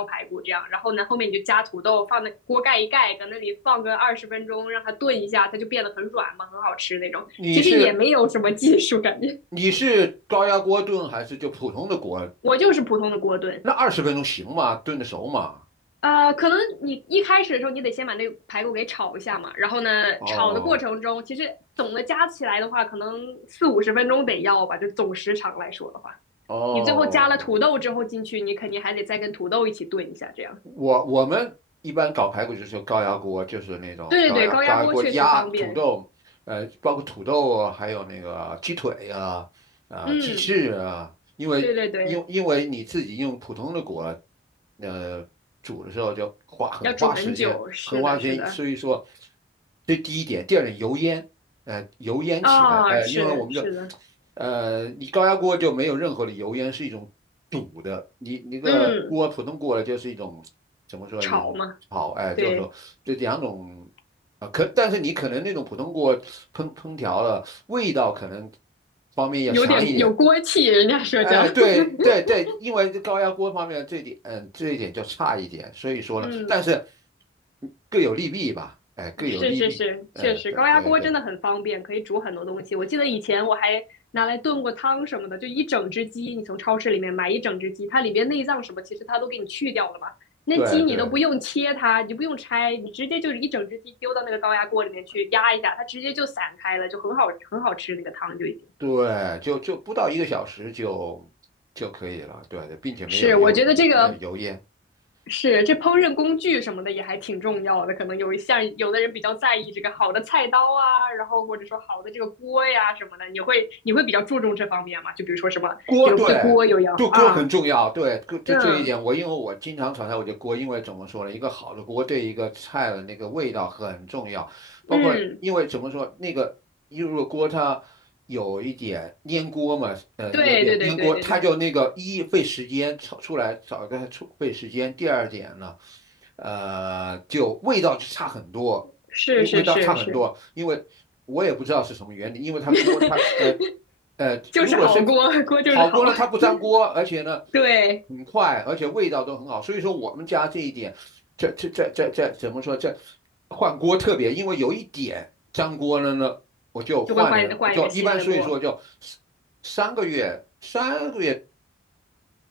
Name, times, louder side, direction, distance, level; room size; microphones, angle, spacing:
voice 1, 0.0-7.2 7.5-9.4 12.4-13.6 16.0-26.2 26.7-30.6 34.1-35.8 40.0-40.5 41.6-42.2 46.8-48.6 52.4-53.9 58.6-59.1 61.2-61.7 62.4-62.6 69.5-72.6 76.2-76.5 79.3-83.8 84.1-88.8 89.1-90.1 90.5-98.5 103.1-104.1 105.3-115.7 116.1-117.4 118.5-118.9 124.9-125.4 130.3-131.4 139.1-140.0 142.7-143.7 144.5-146.6 147.5-148.0 157.1-158.5, left 5 dB, 80° left, 0.5 m, -22 dB
voice 2, 7.4-7.9 9.5-12.3 13.6-15.6 20.2-20.7 26.5-27.3 30.6-31.5 31.8-36.0 36.5-39.4 39.9-41.1 41.4-41.7 42.0-44.2 44.8-45.2 45.6-47.5 47.9-49.0 49.9-51.2 51.7-53.6 54.4-57.1 57.5-60.4 60.9-61.5 61.9-62.7 63.1-63.9 64.4-68.5 69.2-70.1 71.2-76.8 77.9-78.7 79.0-79.8 80.2-80.4 80.7-80.9 90.5-91.1 98.8-101.2 101.8-103.6 104.0-104.6 115.9-116.5 117.0-126.5 126.9-127.8 128.3-136.0 136.4-138.8 139.4-140.3 140.6-140.8 141.3-143.5 144.2-145.0 145.7-147.4 148.1-151.1 151.4-153.1 153.5-155.2 155.5-156.4 156.7-158.7 159.0-159.1 159.6-161.4, right 2 dB, 20° right, 0.5 m, -25 dB
2.7 x 2.3 x 3.3 m
head